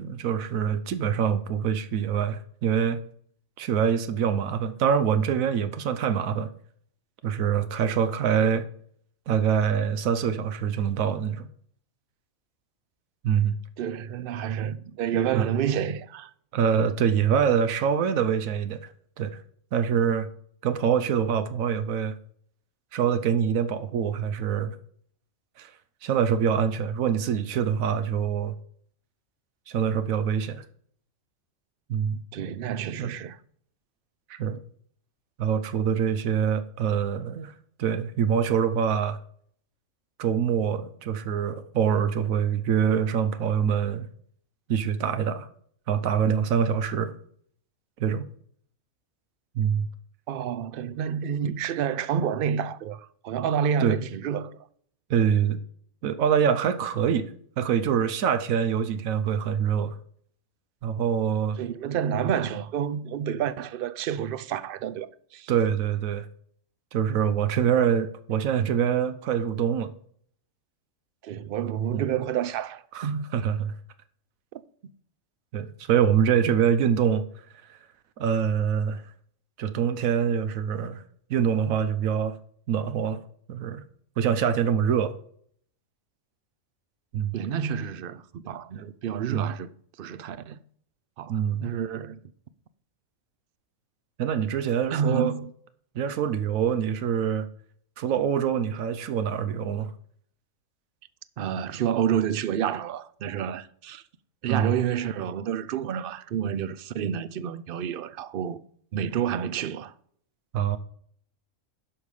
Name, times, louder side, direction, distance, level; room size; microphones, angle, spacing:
voice 1, 0.0-3.0 3.6-6.5 7.2-8.7 9.3-11.5 13.2-13.6 15.3-15.5 16.5-18.8 19.2-19.4 19.7-20.3 20.6-22.1 22.9-24.8 25.6-25.7 26.0-28.5 29.7-30.6 31.9-32.2 33.0-33.1 34.3-34.6 35.4-37.5 37.8-39.2 40.2-44.1 44.7-45.5 45.9-47.1 48.0-48.3 49.6-49.9 51.4-51.5 53.8-54.0 55.1-55.6 56.0-57.3 57.6-59.9 60.8-61.6 65.5-66.3 66.9-69.9 71.9-72.1 72.9-73.7 75.5-77.2 78.2-79.0 79.6-81.0 81.3-82.4 82.7-83.2 83.5-83.8 84.2-85.1 87.1-87.4 89.3-89.5 91.3-91.6 94.2-95.3 96.0-97.5 98.0-99.9 104.5-104.7 110.5-110.8, right 8 dB, 85° right, 1.1 m, -25 dB
voice 2, 13.8-16.3 32.3-33.4 50.3-54.6 61.6-65.1 65.3-65.5 71.2-73.3 87.3-89.7 90.0-90.6 91.2-92.2 94.9-95.5 101.4-104.0 104.4-108.6 108.9-109.9, right 8 dB, 60° right, 0.6 m, -29 dB
11.5 x 5.4 x 4.9 m
omnidirectional pair, 1.4 m